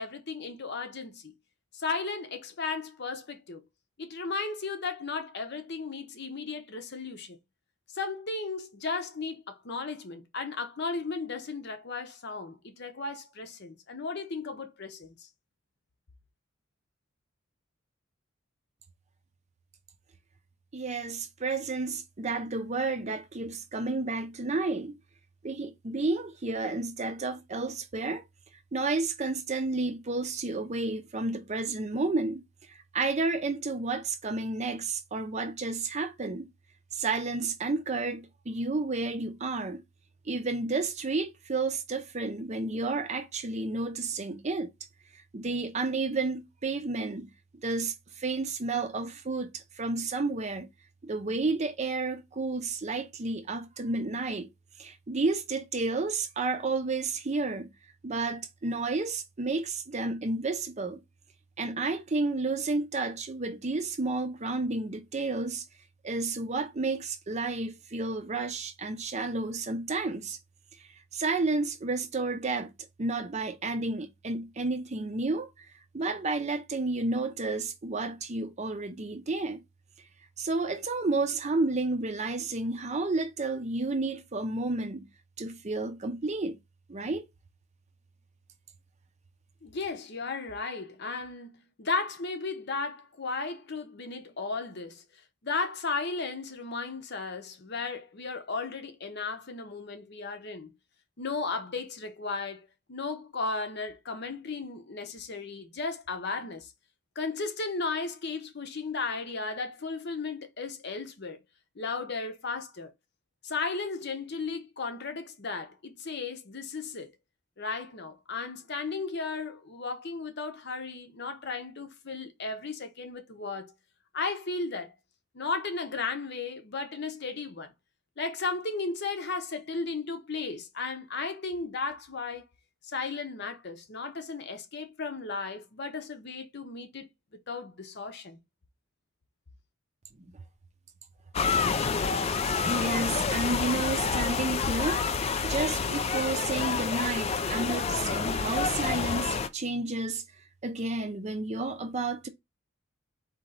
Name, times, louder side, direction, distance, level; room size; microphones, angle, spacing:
voice 1, 0.0-1.3 1.7-3.6 4.0-7.4 7.9-15.3 89.6-95.0 95.4-100.7 101.2-106.7 107.2-111.4 111.8-112.9 113.4-117.1 117.6-123.7 124.1-124.9 125.3-127.7 128.2-132.4 132.8-138.4, left 4 dB, 50° left, 0.8 m, -35 dB
voice 2, 20.7-25.0 25.4-28.2 28.7-32.4 32.7-36.5 36.9-39.8 40.3-44.7 45.1-50.7 51.0-54.5 54.8-57.7 58.0-61.0 61.6-65.6 66.0-70.4 70.8-72.7 73.0-75.7 75.9-79.6 80.4-85.1 85.4-86.6 86.9-87.3 140.2-140.3 142.6-150.2 150.6-152.3, right 3 dB, 35° right, 0.6 m, -31 dB
sound 1, 141.3-149.5, left 5 dB, 30° left, 0.3 m, -28 dB
4.2 x 2.9 x 3.9 m
head